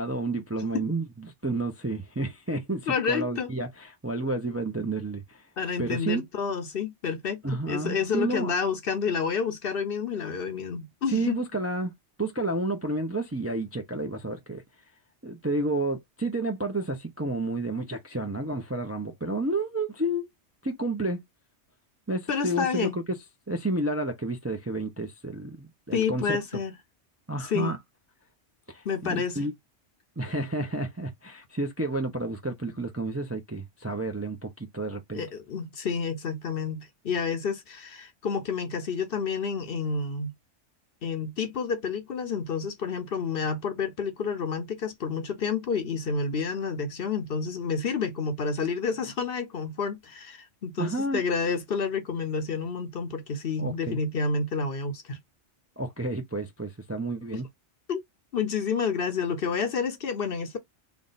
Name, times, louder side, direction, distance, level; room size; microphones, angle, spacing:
voice 1, 0.0-5.4 5.8-6.2 7.4-8.5 11.1-11.9 12.2-14.6 15.2-20.3 20.6-21.2 22.1-23.0 23.5-26.4 27.3-27.8 28.7-29.5 30.2-35.2 50.8-51.2 53.6-54.0 55.8-57.5, right 2 dB, 20° right, 0.5 m, -30 dB
voice 2, 2.9-3.5 5.6-7.4 7.7-11.4 22.3-23.0 25.9-26.7 27.4-27.7 28.8-29.5 35.1-40.3 41.0-55.2 57.9-58.0 58.3-60.6, left 5 dB, 55° left, 0.9 m, -29 dB
3.5 x 2.3 x 4.0 m
omnidirectional pair, 1.2 m